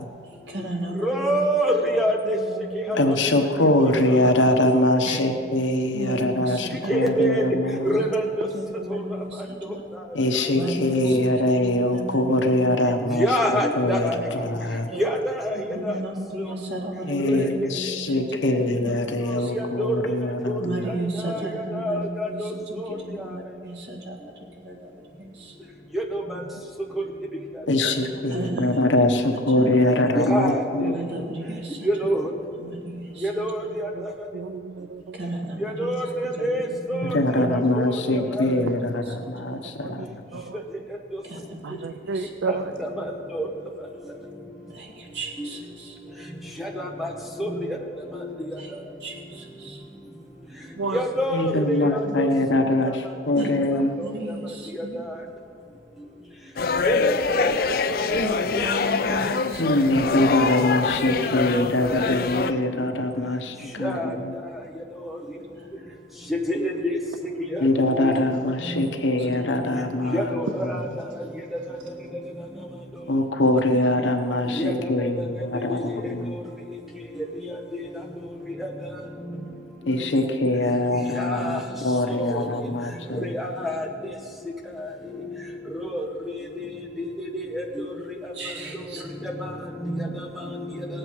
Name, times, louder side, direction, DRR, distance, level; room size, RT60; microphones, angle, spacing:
voice 1, 0.3-1.4 2.3-3.0 5.3-5.5 5.9-7.9 8.5-9.9 10.5-13.0 15.5-19.9 20.6-24.2 24.6-25.6 28.3-28.8 29.3-29.4 30.8-31.9 32.5-33.7 35.1-36.0 36.4-37.6 37.9-39.2 41.2-42.3 44.7-46.0 48.6-48.7 49.0-49.8 53.3-53.6 54.0-55.0 58.2-59.8 63.8-63.9 65.5-65.7 68.2-68.3 68.5-69.0 69.4-69.5 73.7-74.2 88.3-89.0, right 1 dB, 70° right, 0 dB, 1.9 m, -35 dB
voice 2, 1.0-2.4 3.1-3.2 6.9-7.4 7.9-8.5 13.2-14.2 15.0-15.2 15.4-15.5 15.8-15.9 17.3-17.7 19.6-20.1 20.5-20.6 21.2-21.4 21.8-22.9 25.9-26.2 30.2-30.6 30.8-30.9 31.8-32.3 33.2-33.9 35.6-37.0 37.8-37.9 42.8-43.1 43.3-43.4 46.6-46.9 47.4-47.5 50.9-51.9 52.2-52.3 56.9-57.3 57.6-58.2 61.5-61.6 61.9-62.0 63.8-64.1 66.5-67.0 68.0-68.1 68.7-68.9 70.1-70.8 74.6-74.7 75.0-75.1 75.5-76.1 78.6-78.7 81.2-81.6 82.2-82.5 83.3-83.9 85.9-86.1 86.6-86.7 87.0-87.6 89.8-90.1, equal, ahead, 1 dB, 0.8 m, -26 dB
voice 3, 3.0-8.1 10.1-13.3 13.5-14.9 17.1-20.8 27.7-30.9 37.1-40.1 51.3-54.0 59.6-64.0 64.2-64.3 67.6-70.3 70.6-70.7 73.1-76.4 79.9-83.3, left 1 dB, 90° left, 5 dB, 1.0 m, -23 dB
voice 4, 16.5-16.9 20.6-20.9 21.2-21.3 28.3-28.5 33.9-34.1 34.3-35.2 35.8-35.9 39.6-40.6 41.6-42.7 50.7-51.0 51.8-51.9, right 4 dB, 85° right, 9 dB, 0.4 m, -32 dB
sound 1, 56.6-62.5, left 4 dB, 50° left, 0.4 m, -25 dB
18.0 x 7.8 x 4.7 m, 2.3 s
head